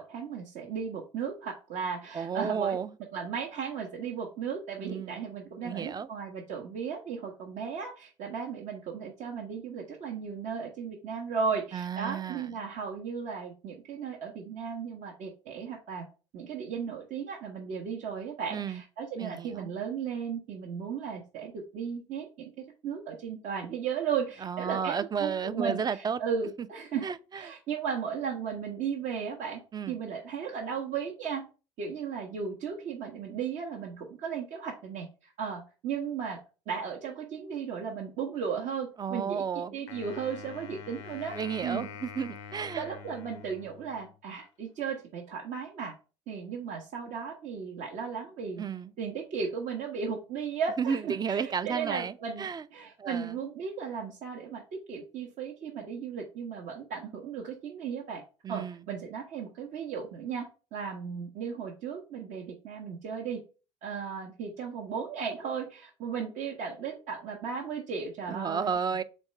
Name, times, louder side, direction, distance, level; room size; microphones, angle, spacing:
voice 1, 0.0-2.8 3.1-16.1 16.3-27.1 27.3-29.6 29.9-31.5 31.8-36.4 36.7-39.4 39.7-41.4 41.6-41.9 42.7-45.9 46.3-48.6 49.0-58.2 58.5-63.4 63.8-68.8, right 6 dB, 60° right, 0.9 m, -35 dB
voice 2, 2.1-2.9 4.8-5.2 5.6-6.1 11.7-12.5 18.5-18.8 19.2-19.7 24.4-26.2 27.0-27.4 29.7-30.0 39.0-39.8 41.3-42.8 48.6-48.9 50.8-52.6 53.0-53.3 58.4-58.8 68.3-69.0, right 6 dB, 25° right, 0.4 m, -32 dB
Wind instrument woodwind instrument, 39.9-44.2, left 7 dB, 90° left, 0.5 m, -45 dB
3.5 x 3.2 x 4.3 m
hypercardioid pair, 65°, 15 cm